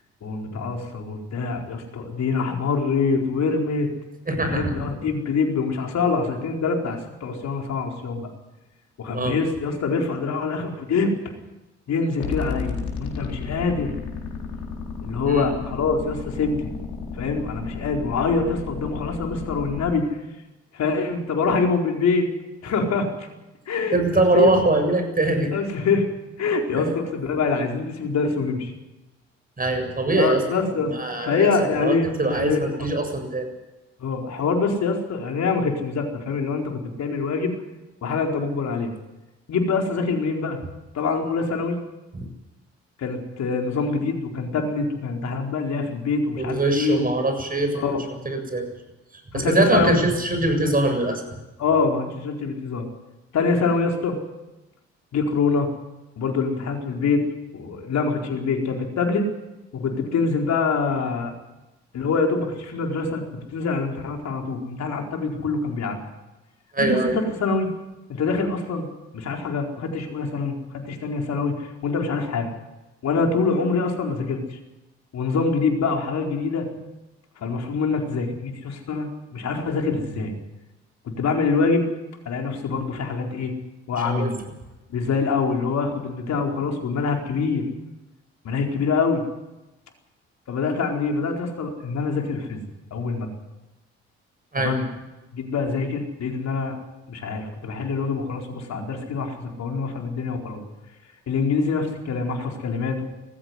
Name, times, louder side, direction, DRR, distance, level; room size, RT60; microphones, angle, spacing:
voice 1, 0.2-3.9 4.5-8.3 9.0-11.1 11.9-13.9 15.0-16.7 17.1-20.1 20.7-22.3 22.6-23.3 23.7-24.7 25.5-26.1 26.4-28.7 30.2-32.9 34.0-37.5 38.0-38.9 39.5-40.6 40.9-41.8 43.0-47.1 47.7-48.0 49.3-50.0 51.6-52.9 53.3-54.2 55.1-55.7 56.2-57.2 57.5-59.2 59.7-61.3 61.9-63.2 63.5-66.0 66.8-67.7 68.1-68.9 69.1-72.5 73.0-74.6 75.1-76.6 77.4-80.3 81.0-81.9 82.2-83.5 83.9-84.4 84.9-87.6 88.4-89.2 90.5-92.6 92.9-93.3 94.6-94.8 95.3-96.7 97.1-100.6 101.3-103.0, left 4 dB, 60° left, 2 dB, 4.6 m, -25 dB
voice 2, 4.3-4.6 9.1-9.4 15.2-15.5 23.9-25.5 29.6-33.5 42.1-42.3 46.4-47.8 48.3-48.7 49.3-51.2 66.7-67.2 83.9-84.3 94.5-94.8, right 2 dB, 30° right, 6 dB, 7.5 m, -22 dB
sound 1, 12.2-20.0, left 5 dB, 80° left, 4.1 m, -33 dB
20.0 x 15.0 x 9.8 m, 1.0 s
hypercardioid pair, 55°, 30 cm